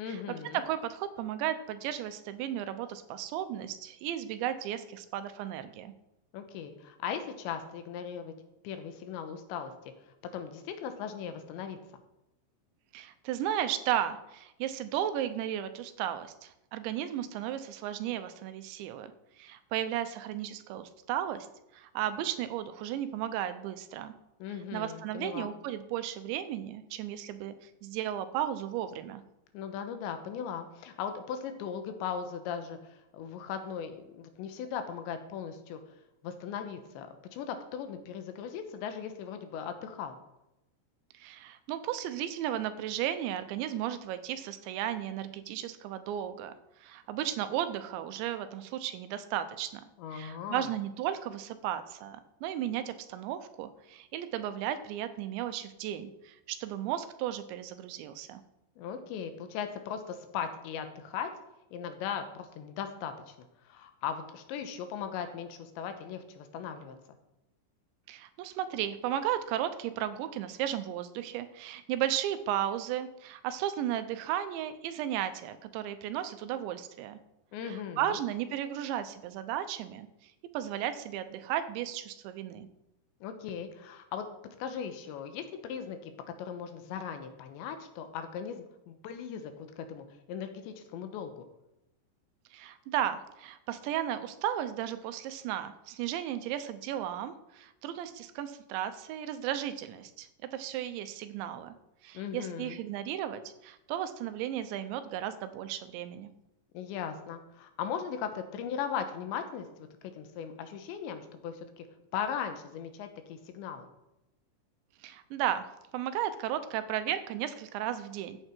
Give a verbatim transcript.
Вообще Мгм. такой подход помогает поддерживать стабильную работоспособность и избегать резких спадов энергии. Окей. А если часто игнорировать первые сигналы усталости, потом действительно сложнее восстановиться? Ты знаешь, да, если долго игнорировать усталость, организму становится сложнее восстановить силы. Появляется хроническая усталость, а обычный отдых уже не помогает быстро. На Угу, восстановление поняла. уходит больше времени, чем если бы сделала паузу вовремя. Ну да, ну да, поняла. А вот после долгой паузы даже в выходной вот не всегда помогает полностью восстановиться. Почему так трудно перезагрузиться, даже если вроде бы отдыхал? Но после длительного напряжения организм может войти в состояние энергетического долга. Обычно отдыха уже в этом случае недостаточно. Важно А, не только высыпаться, но и менять обстановку или добавлять приятные мелочи в день, чтобы мозг тоже перезагрузился. окей. Получается, просто спать и отдыхать иногда просто недостаточно. А вот что еще помогает меньше уставать и легче восстанавливаться? Ну смотри, помогают короткие прогулки на свежем воздухе, небольшие паузы, осознанное дыхание и занятия, которые приносят удовольствие. Угу. Важно не перегружать себя задачами и позволять себе отдыхать без чувства вины. Окей. А вот подскажи еще, есть ли признаки, по которым можно заранее понять, что организм близок вот к этому энергетическому долгу? Да, постоянная усталость даже после сна, снижение интереса к делам, трудности с концентрацией и раздражительность– это все и есть сигналы. Если их Угу. игнорировать, то восстановление займет гораздо больше времени. Ясно. А можно ли как-то тренировать внимательность вот к этим своим ощущениям, чтобы все-таки пораньше замечать такие сигналы? Да, помогает короткая проверка несколько раз в день.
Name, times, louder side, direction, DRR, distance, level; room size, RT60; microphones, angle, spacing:
voice 1, 0.0-0.6 6.3-8.3 8.6-9.7 10.3-11.8 24.4-25.5 29.5-35.8 36.2-40.2 50.0-50.7 58.8-61.3 61.7-63.4 63.6-67.0 77.5-78.2 83.2-84.3 84.6-86.1 86.4-91.4 102.1-102.8 106.7-109.9 110.2-111.8 112.1-113.9, left 7 dB, 80° left, 8 dB, 3.4 m, -38 dB
voice 2, 0.7-5.9 12.9-21.5 21.7-24.1 24.7-29.2 41.1-46.5 46.8-49.8 50.1-58.4 68.1-77.2 77.6-80.1 80.5-82.7 92.5-101.7 102.0-106.3 115.0-115.7 115.9-118.4, right 11 dB, 85° right, 10 dB, 3.1 m, -34 dB
14.5 x 8.6 x 4.6 m, 0.88 s
omnidirectional pair, 5.2 m